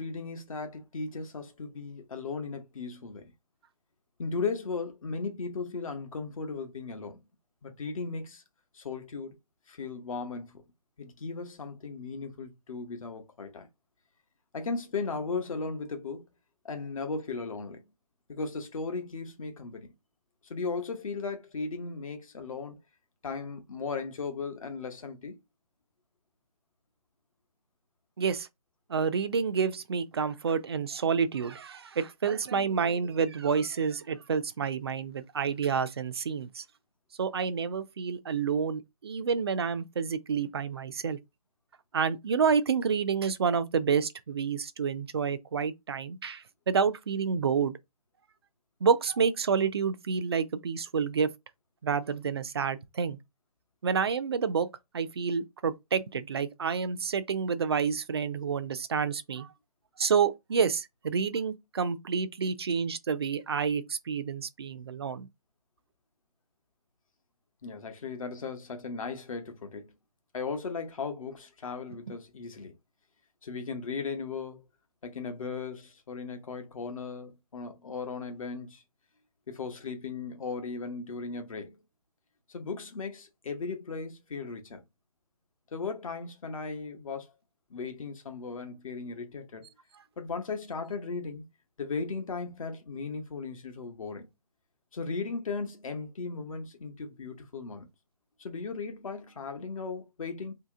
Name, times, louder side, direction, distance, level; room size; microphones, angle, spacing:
voice 1, 0.0-3.3 4.2-7.2 7.6-8.4 8.7-9.4 9.7-10.6 11.0-13.7 14.5-16.3 16.6-17.8 18.3-19.9 20.4-22.8 23.2-25.4 67.6-69.9 70.3-72.7 73.4-74.7 75.0-78.8 79.5-81.8 82.5-84.8 85.7-87.3 87.7-89.7 90.2-91.4 91.8-94.3 94.9-97.9 98.4-100.5, left 4 dB, 55° left, 0.9 m, -36 dB
voice 2, 28.2-28.5 28.9-36.6 37.2-41.2 41.9-47.7 48.8-51.3 51.8-53.2 53.8-54.7 54.9-59.5 60.0-65.3, right 6 dB, 40° right, 0.4 m, -29 dB
2.8 x 2.8 x 3.6 m
hypercardioid pair, 160°, 20 cm